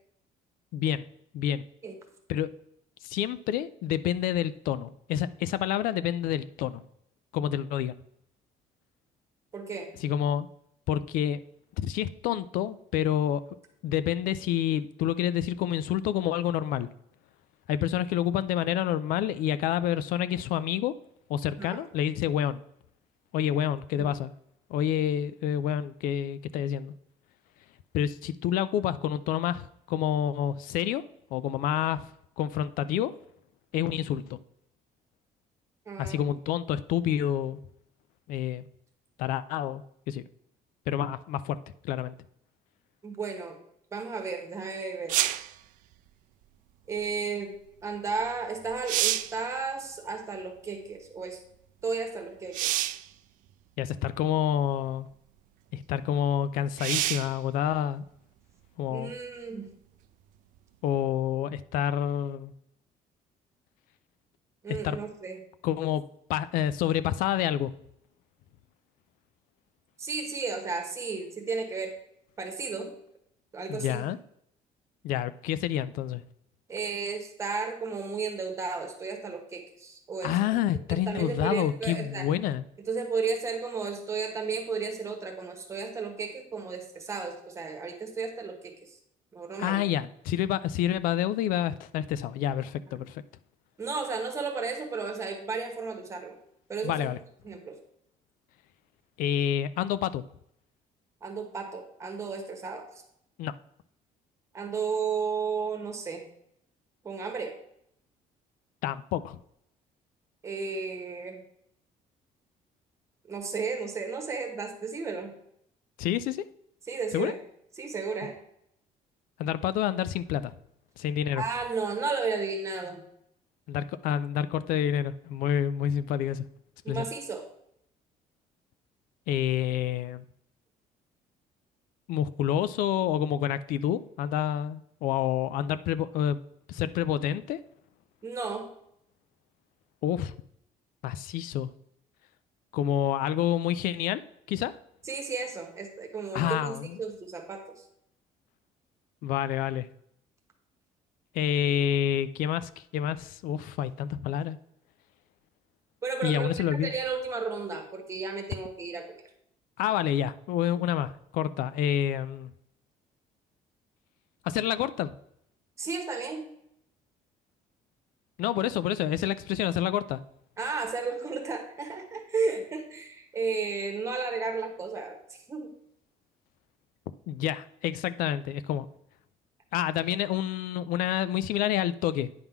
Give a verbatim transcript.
Bien, bien. Eh, Pero siempre depende del tono. Esa, esa palabra depende del tono, como te lo digan. ¿Por qué? Así como, porque sí es tonto, pero depende si tú lo quieres decir como insulto o como algo normal. Hay personas que lo ocupan de manera normal y a cada persona que es su amigo o cercano Ajá. le dice weón. Oye, weón, ¿qué te pasa? Oye, eh, weón, ¿qué, qué estás haciendo? Pero si tú la ocupas con un tono más como serio o como más confrontativo, es un insulto. Así como un tonto, estúpido, eh, tarado, qué sé yo. Pero más, más fuerte, claramente. Bueno, vamos a ver, déjame ver. Eh, anda, estás, estás hasta los queques, o estoy hasta los queques. Y hace estar como. Estar como cansadísima, agotada. Como, Mm, o estar. mm, no Estar sé. como pa- eh, sobrepasada de algo. Sí, sí, o sea, sí, sí tiene que ver parecido, algo así. Ya. Ya, ¿qué sería entonces? Eh, estar como muy endeudado, estoy hasta los queques. O es, Ah, estar también se podría, endeudado, qué estar- buena. entonces podría ser como estoy, también podría ser otra, como estoy hasta los queques, como estresado. O sea, ahorita estoy hasta los queques. Mejor no me Ah, digas. ya. Sirve para sirve pa deuda y va a estar estresado. Ya, perfecto, perfecto. No, o sea, no solo para eso, pero o sea, hay varias formas de usarlo. Pero esos Vale, son vale. ejemplos. Eh, ando pato. Ando pato, ando estresado, No. ando, no sé, con hambre. Tampoco. Eh, no sé, no sé, no sé, das- decímelo. Sí, sí, sí. Sí, ¿Segura? decime. Sí, segura. Andar pato es andar sin plata, sin dinero. Ah, no, no lo hubiera adivinado. Andar, co- andar corte de dinero. Muy, muy simpática esa expresión. Macizo. Eh, musculoso o como con actitud. Anda, o, o andar prepo- eh, ser prepotente. No. Uf, macizo. Como algo muy genial, quizá. Sí, sí, eso. Este, como qué Ah, macizos tus zapatos. vale, vale. Eh, ¿qué más? ¿Qué más? Uf, hay tantas palabras. Bueno, pero Y a creo uno que se lo esta olvida. sería la última ronda, porque ya me tengo que ir a comer. Ah, vale, ya. Una más, corta. Eh, hacerla corta. Sí, está bien. No, por eso, por eso. Esa es la expresión, hacerla corta. Ah, hacerlo corta. Eh, no alargar las cosas. Ya, exactamente. Es como. Ah, también un- una muy similar es al toque.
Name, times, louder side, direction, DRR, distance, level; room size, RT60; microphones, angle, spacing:
voice 1, 0.7-1.0 1.3-1.6 2.3-2.5 3.0-6.8 7.3-7.9 10.0-10.5 10.9-11.4 11.8-13.4 13.8-16.9 17.7-20.9 21.3-22.6 23.3-24.3 24.7-26.9 27.9-31.0 31.3-32.1 32.4-33.1 33.7-34.4 36.0-37.6 38.3-38.7 39.2-39.8 40.1-40.2 40.9-41.6 41.8-42.1 53.8-55.1 55.7-58.0 58.8-59.1 60.8-62.5 64.7-65.0 65.6-66.0 66.3-67.7 73.7-74.2 75.0-76.2 80.2-82.6 89.6-93.2 96.8-97.2 99.2-100.2 103.4-103.5 108.8-109.4 116.0-116.4 117.1-117.3 119.4-120.5 121.0-121.4 123.7-126.4 126.9-127.1 129.3-130.2 132.1-136.4 136.7-137.6 140.0-140.3 141.0-141.7 142.7-144.2 144.5-144.8 146.3-147.0 149.2-149.9 151.3-154.6 156.2-156.9 159.8-162.5 164.4-165.1 168.4-170.2 177.3-178.9 179.7-182.3, left 10 dB, 85° left, 15 dB, 0.4 m, -28 dB
voice 2, 9.5-9.9 21.6-21.8 24.0-24.1 35.9-36.2 43.0-43.6 43.9-45.2 46.9-47.5 47.8-51.4 51.8-52.9 58.9-59.7 64.6-65.4 70.0-71.9 72.4-72.9 73.5-74.0 76.7-80.4 81.1-82.3 82.8-88.9 89.3-89.8 92.9-93.0 93.8-96.4 96.7-97.1 97.4-97.8 101.2-103.0 104.5-106.3 107.0-107.5 110.4-111.4 113.3-115.3 116.9-117.4 117.8-118.4 121.4-123.0 126.8-127.5 138.2-138.7 145.1-147.8 156.0-159.2 165.8-166.5 170.6-175.7, right 4 dB, 20° right, 4 dB, 1.2 m, -33 dB
sound 1, 45.1-45.5 48.2-48.3 48.7-49.4 52.5-53.1 54.1-54.2 56.8-57.4 60.9-61.0, right 14 dB, 70° right, 0.4 m, -27 dB
9.6 x 3.7 x 5.8 m, 0.74 s
cardioid pair, 180°, 14 cm